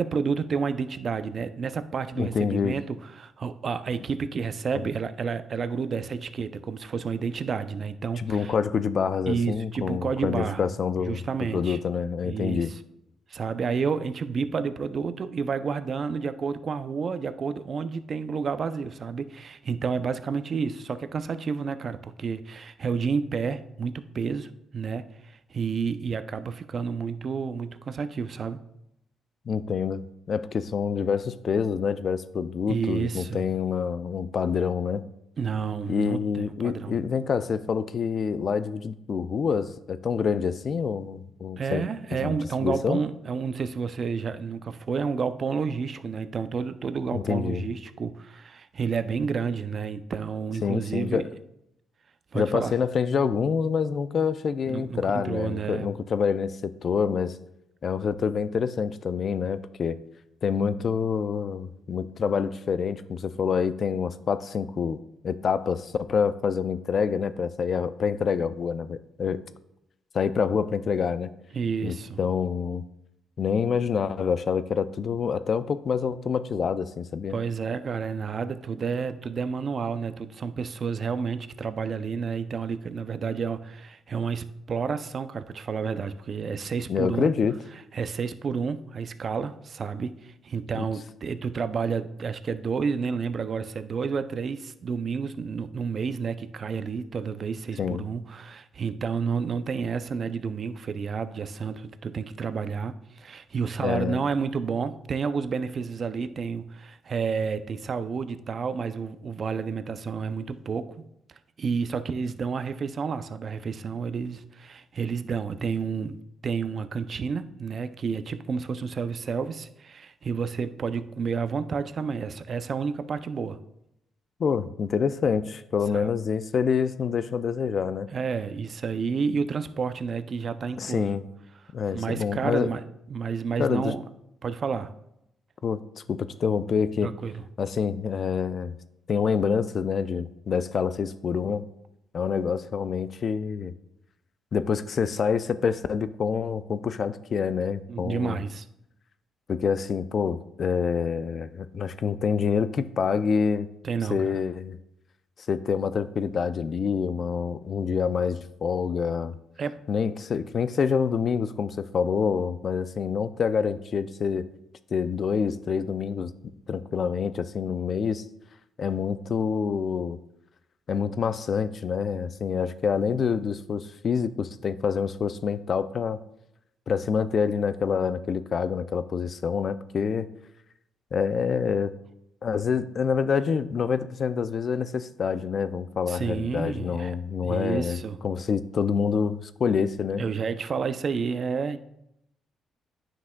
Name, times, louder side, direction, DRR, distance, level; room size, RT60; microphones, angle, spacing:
voice 1, 0.0-8.5 9.3-10.7 11.0-11.8 12.2-12.8 13.3-28.6 32.7-33.5 35.4-37.0 41.6-51.2 52.3-52.7 54.7-55.9 71.5-72.2 77.3-87.3 87.9-110.9 111.6-123.6 125.9-126.1 128.1-131.1 131.9-132.8 133.1-134.0 134.4-134.9 137.0-137.4 147.9-148.7 153.8-154.3 159.6-159.8 186.1-187.2 187.4-188.2 190.2-191.8, right 5 dB, 45° right, 11 dB, 0.4 m, -30 dB
voice 2, 2.2-2.8 8.2-11.2 11.5-12.7 29.5-35.0 35.9-41.8 42.2-42.3 42.6-43.0 47.1-47.6 50.6-51.2 52.3-57.4 57.8-60.0 60.4-69.4 70.1-71.3 71.8-72.8 73.4-77.4 86.9-87.6 90.7-90.9 97.8-98.0 103.8-104.2 124.4-128.1 130.8-131.2 131.7-132.7 133.6-133.9 135.6-135.8 136.1-137.1 137.6-138.8 139.1-141.6 142.1-143.7 144.5-148.4 149.5-153.7 154.1-154.8 155.5-159.4 159.9-164.5 164.9-166.3 166.7-168.2 168.8-170.2 170.9-176.2 176.9-180.3 181.1-181.9 182.4-190.2, left 6 dB, 50° left, 14 dB, 0.3 m, -27 dB
9.7 x 5.9 x 2.2 m, 0.82 s
cardioid pair, 90°, 0 cm